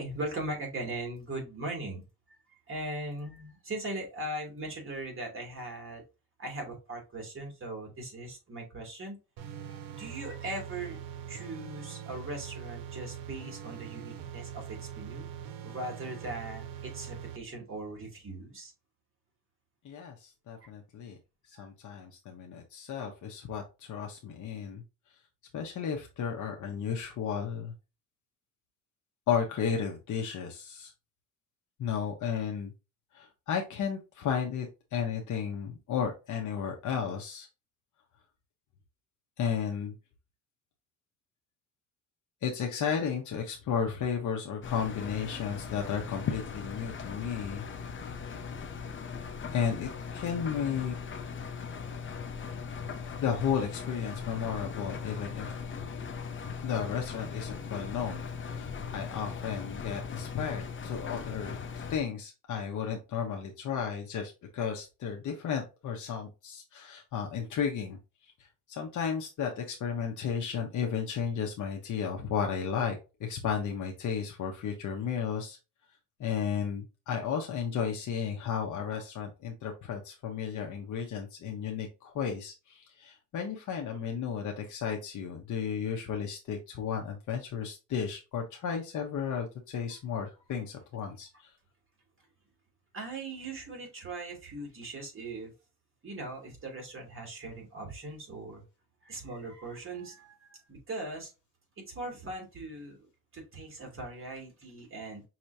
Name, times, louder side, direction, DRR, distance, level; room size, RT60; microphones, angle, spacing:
voice 1, 0.0-2.0 2.7-6.0 6.4-9.2 9.7-11.0 11.3-15.3 15.6-18.7 21.5-21.7 92.9-95.5 96.0-98.6 99.0-101.3 101.8-105.2, right 2 dB, 40° right, 1 dB, 2.4 m, -39 dB
sound 1, 9.4-17.4, right 9 dB, 80° right, 0.8 m, -42 dB
voice 2, 19.8-21.2 21.5-24.8 25.5-27.7 29.3-30.9 31.8-32.7 33.1-37.5 39.4-39.9 42.4-47.6 49.5-51.0 53.2-55.5 56.6-68.3 68.7-75.6 76.2-91.5, left 7 dB, 60° left, 2 dB, 1.0 m, -33 dB
Engine, 44.6-62.0, left 6 dB, 35° left, 0.8 m, -39 dB
5.8 x 3.0 x 2.7 m, 0.28 s
cardioid pair, 105°, 34 cm